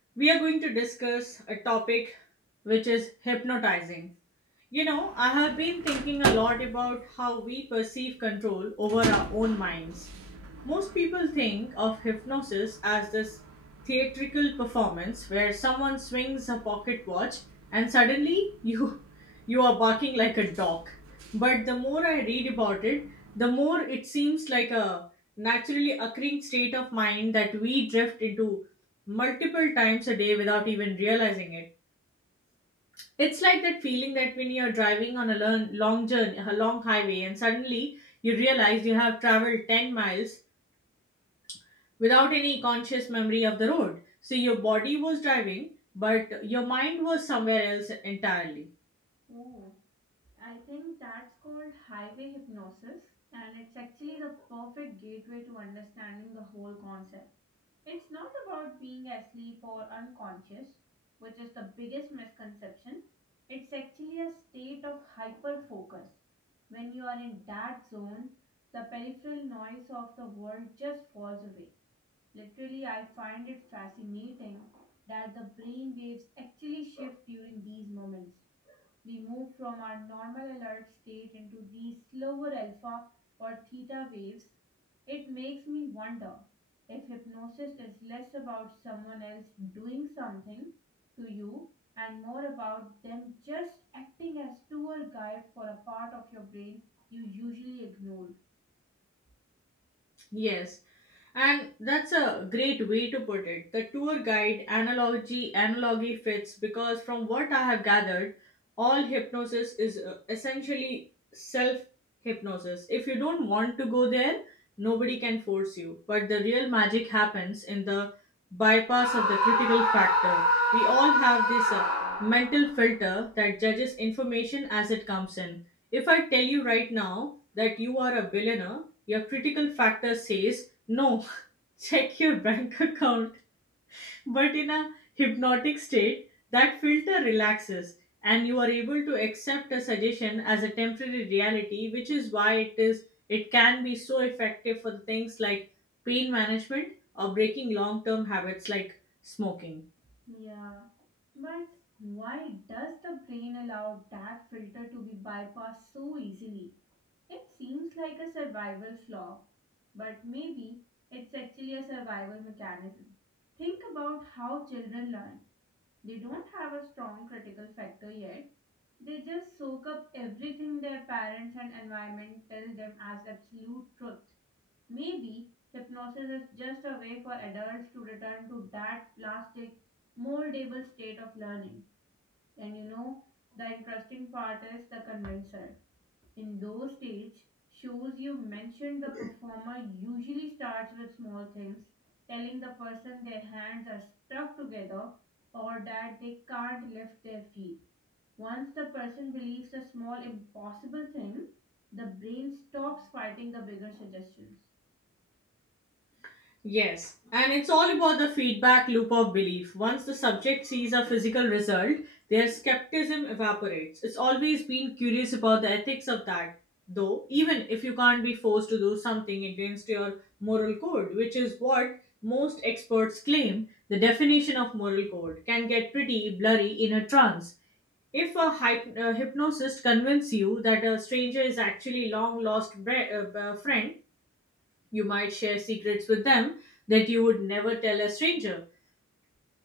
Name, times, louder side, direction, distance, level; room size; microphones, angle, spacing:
voice 1, 0.2-2.2 2.7-4.1 4.7-10.1 10.6-13.4 13.9-17.4 17.7-19.0 19.5-20.9 21.3-23.0 23.3-25.1 25.4-28.6 29.1-31.6 33.2-37.9 38.2-40.4 42.0-43.9 44.2-45.7 45.9-48.7 100.3-100.7 101.3-108.3 108.8-111.0 111.3-111.8 112.2-114.4 114.8-118.1 118.5-120.4 120.7-121.9 122.2-125.6 125.9-127.3 127.6-128.8 129.1-130.6 130.9-131.4 131.8-133.3 133.9-134.9 135.2-136.2 136.5-137.9 138.2-143.0 143.3-145.6 146.1-146.9 147.2-148.9 149.2-149.8 189.1-189.3 206.6-216.5 216.9-220.1 220.4-221.9 222.2-223.6 223.9-227.5 228.1-233.9 234.9-236.5 236.9-238.6, equal, 15° left, 0.5 m, -27 dB
sound 1, 4.9-23.5, right 4 dB, 70° right, 0.4 m, -39 dB
voice 2, 49.3-49.8 50.4-53.1 53.3-57.3 57.9-60.7 61.2-63.0 63.5-66.1 66.7-68.3 68.7-71.7 72.3-78.4 79.0-83.1 83.4-84.4 85.1-86.4 86.9-90.7 91.2-91.6 92.0-96.8 97.1-98.4 150.3-150.9 151.3-156.8 157.3-159.4 159.9-160.8 161.1-163.1 163.6-165.4 166.0-168.5 169.0-174.2 174.9-179.8 180.2-181.8 182.6-183.2 183.5-185.8 186.4-187.4 187.7-191.8 192.3-195.1 195.5-197.8 198.4-201.5 201.9-204.6, equal, 20° right, 0.9 m, -41 dB
Screaming, 118.9-122.6, equal, 90° left, 1.0 m, -25 dB
2.8 x 2.2 x 3.1 m
head